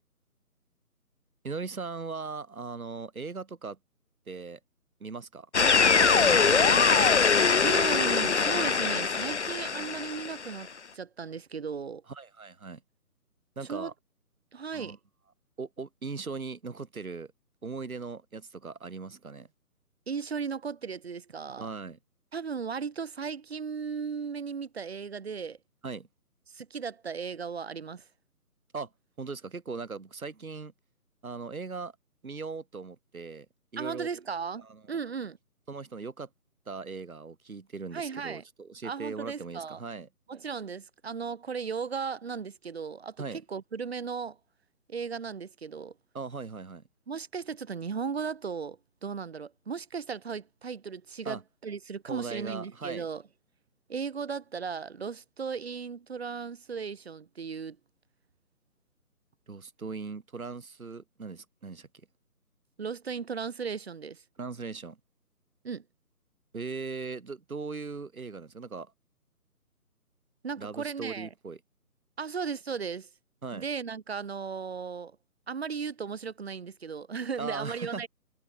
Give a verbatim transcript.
みのりさんは、あの、映画とかって見ますか？そうですね。最近あんまり見なくなっちゃったんですけど、はいはいはい。なんちょう、か、はあい。お、お、印象に残ってる思い出のやつとかありますかね？印象に残ってるやつですか？はい。多分割と最近目に見た映画ではい。好きだった映画はあります。あ、本当ですか？結構なんか僕最近、あの、映画見ようと思って、いあ、ろいろ、本当ですか？あの、うんうん。その人の良かった映画を聞いてるんですけど、はいはい。ちょっと教えあ、ても本当ですらってもいいですか？か？はい。もちろんです。あの、これ洋画なんですけど、あとはい。結構古めの映画なんですけど、あ、はいはいはい。もしかしたらちょっと日本語だとどうなんだろう。もしかしたらタイ、タイトル違っあ、たりするかも壮大な、しれないんですはい。けど、英語だったら、ロスト・イン・トランスレーションっていう、ロストイントランス、何です、何でしたっけ？ロスト・イン・トランスレーションです。トランスレーション。うん。えー、ど、どういう映画なんですか？なんか、なんかこれラブストーリーっね、ぽい。あ、そうです、そうです。はい。で、なんかあのーあんまり言うと面白くないんですけで、あんまり言わなあい。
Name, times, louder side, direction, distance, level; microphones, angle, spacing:
voice 1, 1.4-3.8 4.3-4.6 5.0-5.5 5.8-6.9 12.1-12.8 13.6-13.9 14.7-15.0 15.6-17.3 17.6-19.5 21.6-22.0 25.8-26.1 28.7-28.9 29.2-30.7 31.2-32.0 32.2-33.5 33.7-34.1 34.6-34.8 35.7-36.3 36.7-40.1 43.2-43.4 46.1-46.8 51.2-51.4 52.1-53.1 59.5-61.9 64.4-65.0 66.5-68.9 70.6-71.6 73.4-73.7 77.4-78.1, right 4 dB, 65° right, 2.1 m, -39 dB
sound 1, 5.5-10.5, left 5 dB, 50° left, 0.7 m, -23 dB
voice 2, 7.6-12.0 13.7-13.9 14.5-15.0 20.1-21.7 22.3-25.6 26.5-28.1 33.8-34.6 34.9-35.4 37.9-38.4 38.8-39.8 40.3-44.4 44.9-45.9 47.1-53.2 53.9-57.8 62.8-64.2 65.6-65.8 70.4-71.3 72.2-73.1 73.5-75.2 75.5-78.1, right 6 dB, 40° right, 2.9 m, -36 dB
figure-of-eight pair, 150°, 46 cm